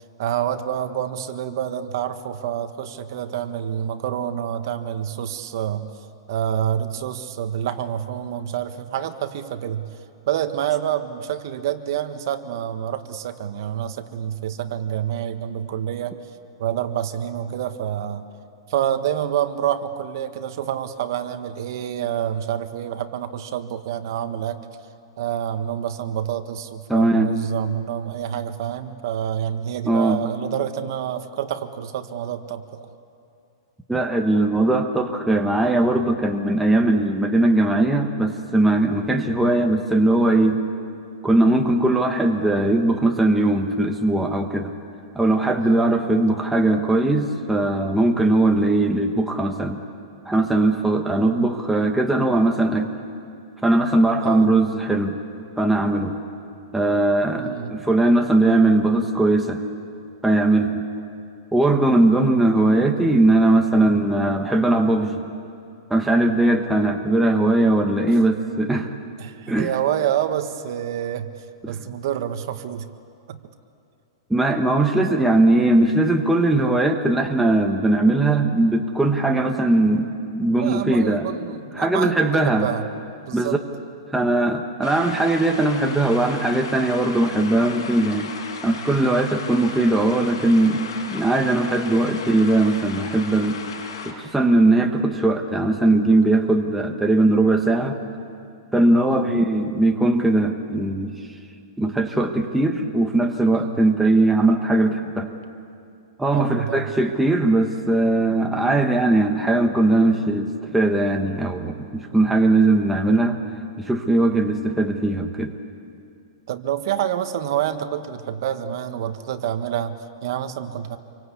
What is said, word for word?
آه وتبقى جوه نص الليل بقى ده انت عارفه، فتخش كده تعمل مكرونة، تعمل صوص آه آه، ريد صوص باللحمة المفرومة، مش عارف ايه، حاجات خفيفة كده. بدأت معايا بقى بشكل جد يعني من ساعة ما ما رحت السكن. يعني أنا ساكن في سكن جامعي جنب الكلية بقالي أربع سنين وكده. ف فدايما بقى بروح من الكلية كده أشوف أنا وأصحابي هنعمل إيه، آه، مش عارف إيه. بحب أنا أخش أطبخ يعني أو أعمل أكل، آه، أعمل لهم مثلا بطاطس وفراخ ورز، تمام. أعمل لهم أي حاجة، فاهم؟ فيعني هي دي اه، بقى لدرجة إن أنا فكرت آخد كورسات في موضوع الطبخ ده. لا، الموضوع الطبخ معايا برضو كان من ايام المدينه الجامعيه، بس ما ما كانش هوايه، بس اللي هو ايه، كنا ممكن كل واحد يطبخ مثلا يوم في الاسبوع او كده، او لو حد بيعرف يطبخ حاجه كويس فممكن هو اللي ايه اللي يطبخها مثلا. احنا مثلا نطف- نطبخ كذا نوع مثلا اكل، فانا مثلا بعرف اعمل اه. رز حلو فانا اعمله. آه م- فلان مثلا بيعمل بطاطس كويسه فيعملها. وبرضه من ضمن هواياتي إن أنا مثلا آه، بحب ألعب ببجي. فمش عارف ديت هنعتبرها هواية ولا إيه بس. هي هواية اه، بس بس مضرة مش مفيدة. ما ما هو مش لازم، يعني إيه، مش لازم كل الهوايات اللي إحنا بنعملها بتكون حاجة مثلا اه ممكن مفيدة، يكون حاجة أهم حاجة تكون بنحبها. بتحبها. بالظبط. بالظبط. فأنا أنا أعمل حاجة ديت أنا بحبها، وبعمل حاجات تانية برضه بحبها مفيدة يعني. أنا مش كل الهوايات هتكون مفيدة أه، لكن عادي أنا بحب وقتي ده مثلا، بحب ال... وخصوصا إن هي بتاخدش وقت. يعني مثلا الجيم بياخد تقريبا ربع ساعة، فاللي هو بي... بيكون كده، مش ما خدش وقت كتير، وفي نفس الوقت انت ايه عملت حاجة بتحبها. اه ما فاهمك اه. بتحتاجش كتير، بس آه عادي يعني. يعني الحياة كلها مش استفادة يعني، او مش كل حاجة لازم نعملها نشوف ايه وجه الاستفادة فيها وكده. طب لو في حاجة مثلا هواية أنت كنت بتحبها زمان وبطلت تعملها، يعني مثلا كنت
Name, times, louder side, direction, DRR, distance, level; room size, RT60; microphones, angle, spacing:
voice 1, 0.2-5.9 6.3-9.9 10.3-16.2 16.6-18.2 18.7-24.6 25.2-32.9 45.6-45.8 54.2-54.5 57.4-57.7 69.2-71.3 71.7-72.9 73.3-73.4 75.0-75.3 80.5-82.8 83.3-83.6 99.1-99.3 103.5-103.8 106.3-106.9 112.1-112.5 116.5-121.0, right 10 dB, 55° right, 8 dB, 1.5 m, -27 dB
voice 2, 26.9-27.4 29.8-30.2 33.9-40.6 41.2-44.7 45.1-49.8 50.3-52.9 53.6-55.2 55.6-56.2 56.7-59.6 60.2-60.9 61.5-65.3 65.9-68.9 69.5-69.7 71.6-71.7 74.3-81.3 81.8-82.7 83.3-83.6 84.1-88.3 88.6-93.6 94.0-98.0 98.7-101.2 101.8-105.3 106.2-113.4 113.8-115.5, right 2 dB, 5° right, 2 dB, 1.1 m, -19 dB
sound 1, 84.8-94.1, left 5 dB, 85° left, 5.8 m, -36 dB
27.5 x 24.0 x 8.4 m, 2.5 s
supercardioid pair, 165°, 2 cm